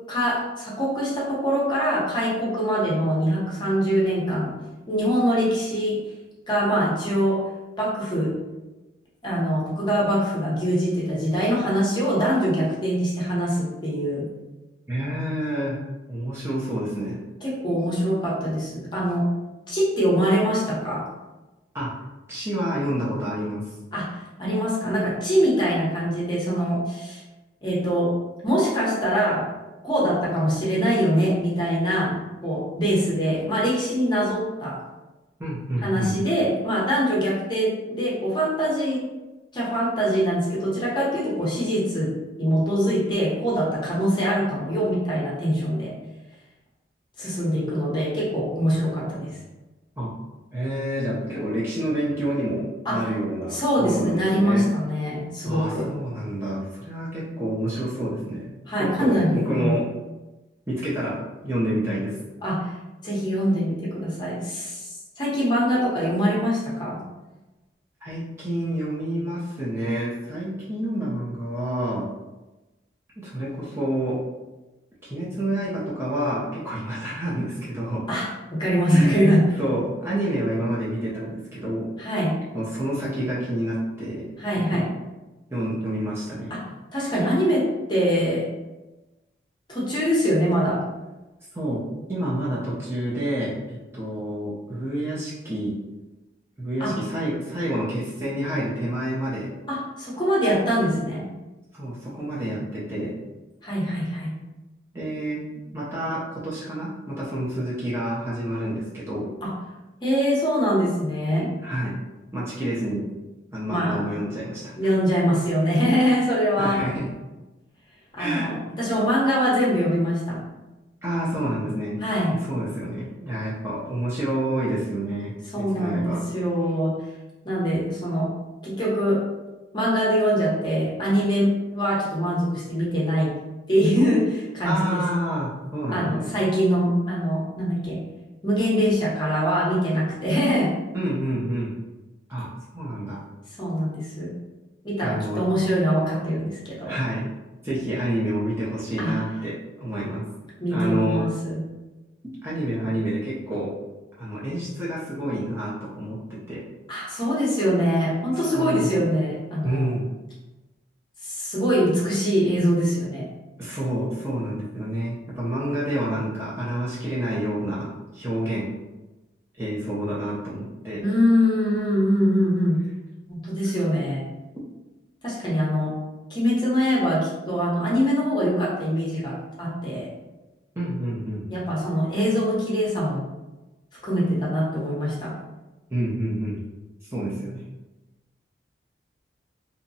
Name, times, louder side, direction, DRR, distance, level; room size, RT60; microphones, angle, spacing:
voice 1, 0.1-4.5 4.9-6.0 6.5-7.4 7.8-8.3 9.2-14.3 17.4-19.3 19.7-21.0 23.9-27.2 27.6-28.1 28.4-29.4 29.8-32.2 32.4-34.8 35.8-39.0 39.5-45.9 47.2-49.4 52.8-53.0 53.5-55.9 58.7-59.8 62.4-62.7 63.0-64.9 65.2-67.0 78.1-79.4 82.0-82.4 84.4-84.9 86.5-86.6 86.9-88.5 89.7-90.8 96.8-96.9 99.7-101.2 103.6-104.3 109.4-109.5 110.0-111.5 113.7-114.1 114.8-116.8 118.1-120.4 122.0-122.4 125.5-127.0 127.4-128.3 128.6-129.2 129.7-133.3 133.7-135.0 135.9-138.0 138.4-140.7 143.6-144.3 144.8-147.0 149.0-149.2 150.6-151.6 156.9-159.9 161.2-163.3 171.0-172.8 173.3-174.2 175.2-176.0 176.3-180.1 181.5-183.2 184.0-185.3, equal, 25° left, -6 dB, 0.7 m, -23 dB
voice 2, 14.9-15.8 16.1-17.2 21.7-21.9 22.3-23.6 35.4-36.2 50.0-50.1 50.5-54.7 55.4-59.9 60.7-62.2 68.0-72.0 73.2-74.2 75.1-78.0 78.9-81.9 82.5-84.2 84.5-84.9 85.5-86.5 91.5-95.7 96.6-99.5 101.7-103.1 104.9-105.4 105.7-109.3 111.6-111.9 112.3-113.0 113.5-114.9 116.6-117.1 118.2-118.5 121.0-122.0 122.3-126.2 134.6-136.3 140.9-141.7 142.3-142.5 142.7-143.2 145.0-145.4 146.8-147.3 147.6-150.3 150.7-151.2 152.2-153.7 154.2-156.6 157.1-157.2 158.3-158.9 159.6-160.1 163.6-167.9 168.1-168.7 169.6-171.0 173.6-173.7 180.8-181.5 185.9-186.6 187.1-187.6, right 1 dB, 15° right, -8 dB, 0.5 m, -28 dB
2.7 x 2.1 x 2.6 m, 1.1 s
head